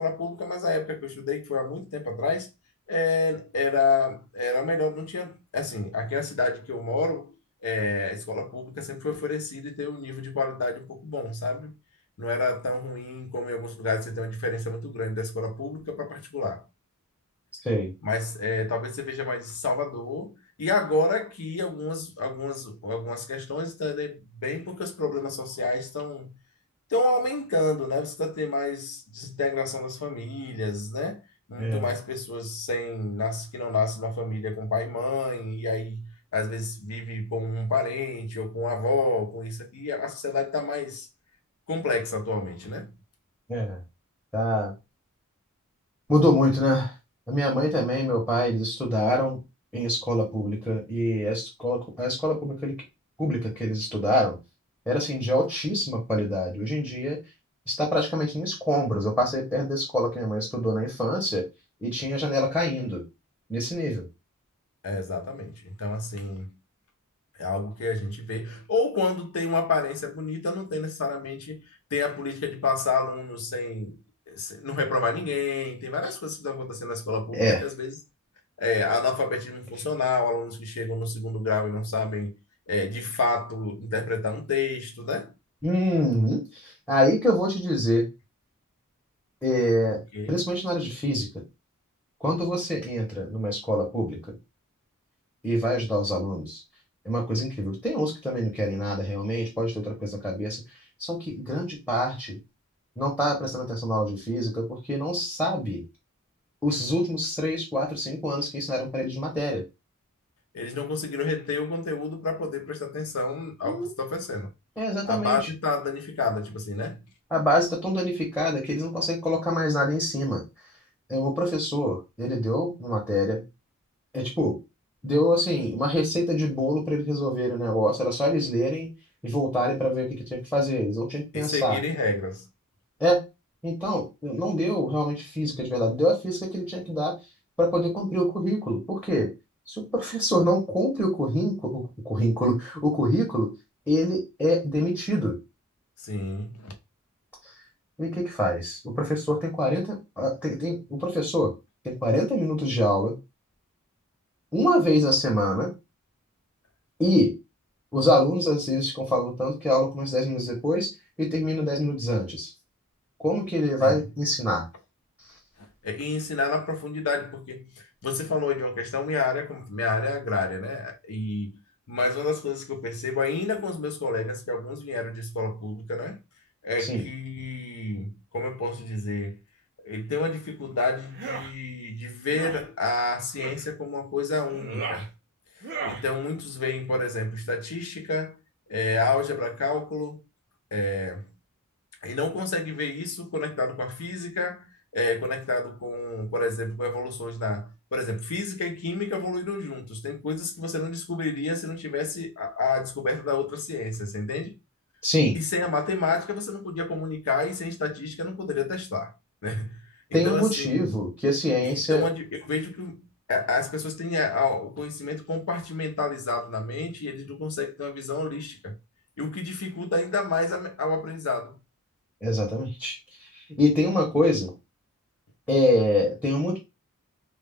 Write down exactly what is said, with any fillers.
escola pública, mas a época que eu estudei, que foi há muito tempo atrás, é, era, era melhor, não tinha, assim, aqui na cidade que eu moro, é, a escola pública sempre foi oferecida e tem um nível de qualidade um pouco bom, sabe? Não era tão ruim como em alguns lugares você tem uma diferença muito grande da escola pública para particular. Sei. Mas é, talvez você veja mais em Salvador. E agora aqui algumas, algumas, algumas questões também, bem porque os problemas sociais estão estão aumentando, né? Você está tendo mais desintegração das famílias, né? Muito É. mais pessoas sem, nas, que não nascem numa família com pai e mãe, e aí às vezes vive com um parente ou com a avó, com isso aqui. A sociedade está mais complexa atualmente, né? É. Tá. Mudou muito, né? A minha mãe também, meu pai, eles estudaram em escola pública e a escola, a escola pública, ele- pública que eles estudaram era assim de altíssima qualidade. Hoje em dia está praticamente em escombros. Eu passei perto da escola que minha mãe estudou na infância e tinha janela caindo nesse nível. É, exatamente. Então, assim, é algo que a gente vê. Ou quando tem uma aparência bonita, não tem necessariamente. Tem a política de passar alunos sem, sem- não reprovar ninguém. Tem várias coisas que estão acontecendo na escola pública que É, às vezes é analfabetismo funcional, alunos que chegam no segundo grau e não sabem é, de fato interpretar um texto, né? uhum. Aí que eu vou te dizer, é, Ok. principalmente na área de física, quando você entra numa escola pública e vai ajudar os alunos, é uma coisa incrível. Tem uns que também não querem nada realmente, pode ter outra coisa na cabeça, só que grande parte não está prestando atenção na aula de física porque não sabe os últimos três, quatro, cinco anos que ensinaram para eles de matéria. Eles não conseguiram reter o conteúdo para poder prestar atenção ao que você Hum, está oferecendo. É, A base exatamente. está danificada, tipo assim, né? A base está tão danificada que eles não conseguem colocar mais nada em cima. É, O professor, ele deu uma matéria, é tipo, deu assim, uma receita de bolo para eles resolverem o negócio, era só eles lerem e voltarem para ver o que que tinha que fazer, eles não tinham que E pensar. seguirem regras. É, então, não deu realmente física de verdade, deu a física que ele tinha que dar para poder cumprir o currículo. Por quê? Se o professor não cumpre o currículo, o currículo, o currículo, ele é demitido. Sim. E o que que faz? O professor tem quarenta, ah, tem, tem- o professor tem quarenta minutos de aula, uma vez na semana, e os alunos às vezes ficam falando tanto que a aula começa dez minutos depois e termina dez minutos antes. Como que ele vai Sim. ensinar? É, e ensinar na profundidade, porque você falou de uma questão, minha área, como- minha área é agrária, né? E, mas uma das coisas que eu percebo, ainda com os meus colegas, que alguns vieram de escola pública, né? É Sim. que, como eu posso dizer, ele tem uma dificuldade de, de ver a ciência como uma coisa única. Então, muitos veem, por exemplo, estatística, é, álgebra, cálculo, e não consegue ver isso conectado com a física, é, conectado com, por exemplo, com evoluções da, por exemplo, física e química evoluíram juntos. Tem coisas que você não descobriria se não tivesse a, a descoberta da outra ciência, você entende? E Sim. sem a matemática você não podia comunicar e sem estatística não poderia testar, né? Tem Então, um assim, motivo que a então ciência. onde eu vejo que a- as pessoas têm a- a- o conhecimento compartimentalizado na mente e eles não conseguem ter uma visão holística. E o que dificulta ainda mais a- ao aprendizado. Exatamente. E tem uma coisa, é, tem um, mo-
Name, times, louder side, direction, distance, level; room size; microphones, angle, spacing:
voice 1, 0.0-2.5 2.9-7.3 7.6-11.7 12.2-16.6 18.0-20.3 20.6-26.4 26.9-31.2 31.5-41.1 41.7-42.9 64.8-66.5 67.4-71.6 71.9-74.0 74.3-78.0 78.6-82.3 82.7-85.3 89.9-90.3 110.5-114.5 115.0-117.0 131.3-132.4 146.0-146.7 163.8-164.0 165.8-167.7 168.0-171.5 171.9-176.2 176.6-179.4 179.8-185.1 185.8-188.4 188.7-190.2 190.7-191.3 192.0-204.5 205.3-209.1 209.4-209.7 210.1-211.0 211.6-218.7 219.2-221.6, left 3 dB, 85° left, 0.6 m, -29 dB
voice 2, 43.5-43.8 44.3-44.7 46.1-46.9 47.3-49.4 49.7-52.7 53.2-54.4 54.9-57.2 57.7-61.4 61.8-63.0 63.5-64.0 77.3-77.6 85.6-86.4 86.9-88.1 89.4-90.0 90.3-91.3 92.2-94.2 95.4-96.6 97.1-100.6 101.1-102.4 103.0-105.8 106.6-109.6 113.6-113.9 114.8-115.4 117.3-120.4 121.1-123.4 124.1-124.6 125.0-128.9 129.2-131.8 133.0-133.2 133.6-137.1 137.6-139.3 139.7-143.5 143.9-145.4 148.0-151.5 151.8-153.1 154.5-155.7 157.0-157.3 157.9-160.9 161.2-162.5 163.2-164.6 176.9-177.0 205.0-205.4 210.1-212.1 222.2-223.0 223.6-224.5 225.5-226.6, left 1 dB, 5° left, 0.7 m, -25 dB
sound 1, 181.1-181.5 182.3-182.6 183.4-183.6 184.4-185.1 185.6-186.0, right 4 dB, 50° right, 0.6 m, -34 dB
2.3 x 2.1 x 3.3 m
head